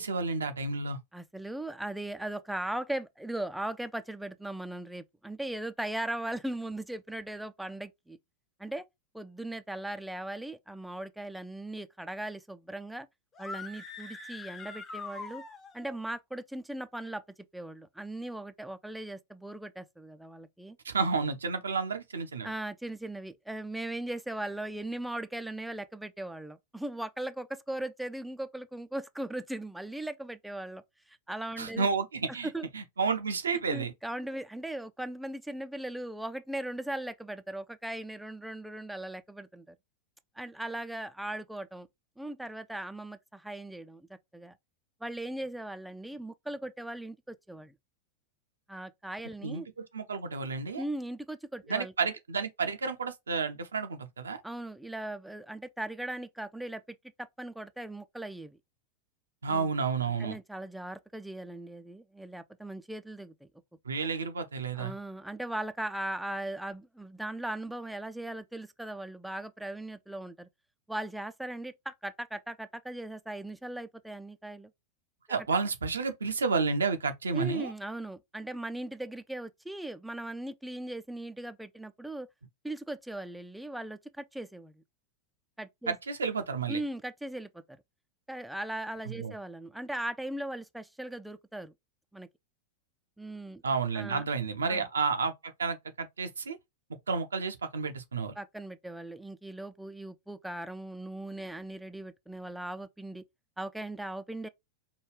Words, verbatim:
చేసేవాళ్ళండి ఆ టైంలో? అసలు అది అదొక ఆవకాయ ఇదిగో ఆవకాయ పచ్చడి పెడుతున్నాం మనం రేపు. అంటే ఏదో తయారవ్వాలని ముందు చెప్పినట్టు ఏదో పండక్కి. అంటే పొద్దున్నే తెల్లారి లేవాలి. ఆ మామిడికాయలన్నీ కడగాలి శుభ్రంగా. వాళ్ళన్నీ తుడిచి ఎండబెట్టేవాళ్ళు. అంటే మాకు కూడా చిన్న చిన్న పనులు అప్పచెప్పేవాళ్ళు. అన్నీ ఒకటే ఒకళ్ళే చేస్తే బోర్ కొట్టేస్తది గదా! వాళ్ళకి. అవును. చిన్న పిల్లలందరికి చిన్న ఆ! చిన్నవి. చిన్న చిన్నవి. ఆహ్, మేమేం జేసేవాళ్ళం, ఎన్ని మామిడికాయలున్నాయో లెక్క పెట్టేవాళ్ళం. ఒకళ్ళకి ఒక స్కోరొచ్చేది. ఇంకొకళ్ళకి ఇంకో స్కోరొచ్చేది. మళ్ళీ లెక్క పెట్టేవాళ్ళం. అలా ఉండేది. ఓకే. కౌంట్ మిస్ట్ అయిపోయేది. కౌంట్ వి అంటే కొంతమంది చిన్న పిల్లలు ఒకటినే రెండు సార్లు లెక్క పెడతారు. ఒక కాయని రెండు, రెండు, రెండు అలా లెక్క పెడుతుంటారు. అల్ అలాగా ఆడుకోవటం. హ్మ్. తర్వాత అమ్మమ్మకి సహాయం జేయడం చక్కగా. వాళ్ళేం జేసేవాళ్ళండి, ముక్కలు కొట్టేవాళ్ళు ఇంటికొచ్చేవాళ్ళు. ఆ కాయల్ని ఇంటికొచ్చి ముక్కలు కొట్టేవాళ్ళండి? హ్మ్. ఇంటికొచ్చి దానికి కొట్టేవాళ్ళు. పరిక దానికి పరికరం కూడా స్ డిఫరెంట్‌గా ఉంటది కదా! అవును. ఇలా వ అంటే తరగడానికి కాకుండా ఇలా పెట్టి టప్పని కొడితే అవి ముక్కలయ్యేవి. హ్మ్. అవునవునవును. కానీ చాలా జాగ్రత్తగా జేయాలండి అది. ఏ లేపోతే మన చేతులు తెగుతాయి ఒక్కొక్కసారి. వేలెగిరిపోతాయి ఆ! లేదా? అంటే వాళ్ళకి ఆహ్, ఆహ్, ఆహ్, దాంట్లో అనుభవం ఎలా చేయాలో తెలుసు కదా! వాళ్ళు బాగా ప్రావీణ్యతలో ఉంటారు. వాళ్ళు చేస్తారండి టక టక టక టక చేసేస్తే ఐదు నిమిషాల్లో అయిపోతాయి అన్ని కాయలు. టక టక. వాళ్ళని స్పెషల్‌గా పిలిసేవాళ్ళండి అవి కట్ చేయమని? హ్మ్. అవును. అంటే మన ఇంటి దగ్గరికే వచ్చి మనం అన్నీ క్లీన్ చేసి నీట్‌గా పెట్టినప్పుడు పిలుచుకొచ్చేవాళ్ళెళ్లి. వాళ్ళొచ్చి కట్ చేసేవాళ్ళు. కట్ కట్ చేసి చేసి ఎళ్ళిపోతారు మళ్ళీ. హ్మ్. కట్ చేసి ఎళ్ళిపోతారు. క అలా అలా ఓహో! జేసేవాళ్ళను. అంటే ఆ టైంలో వాళ్ళు స్పెషల్‌గా దొరుకుతారు మనకి. హ్మ్. ఆ! అవునులెండి. అర్థమైంది. ఆ! మరి ఆహ్, ఆ పక్కన కట్ చేసి ముక్కలు ముక్కలు చేసి పక్కన పెట్టేసుకునేవారు. పక్కన పెట్టేవాళ్ళు. ఇంక ఈలోపు ఈ ఉప్పు, కారం, నూనె అన్నీ రెడీ పెట్టుకునేవాళ్ళు. ఆవపిండి ఆవకాయ అంటే ఆవపిండే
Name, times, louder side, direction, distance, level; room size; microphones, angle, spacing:
voice 1, 0.0-1.0 20.8-22.5 31.6-33.9 49.4-50.8 51.7-54.4 59.4-60.4 63.9-64.9 75.3-77.7 85.9-86.8 89.2-89.3 93.6-96.6 97.1-98.3, right 5 dB, 70° right, 0.6 m, -31 dB
voice 2, 1.1-8.2 8.6-8.8 9.1-13.1 13.4-15.4 15.7-17.2 17.5-20.8 22.4-31.9 32.3-32.7 33.7-39.8 40.4-41.9 42.2-44.5 45.0-47.7 48.7-49.7 50.8-51.9 54.4-56.8 57.2-58.6 59.5-59.7 60.2-63.3 64.0-64.1 64.8-70.5 70.9-74.7 77.3-82.3 82.6-84.8 85.6-85.9 86.7-87.5 88.3-91.7 92.1-92.3 93.2-93.6 93.9-94.2 94.7-94.9 98.4-103.2 103.6-104.5, right 1 dB, 5° right, 0.4 m, -38 dB
sound 1, 13.3-15.9, left 4 dB, 25° left, 0.7 m, -43 dB
4.9 x 2.3 x 3.2 m
figure-of-eight pair, 90°, 0 cm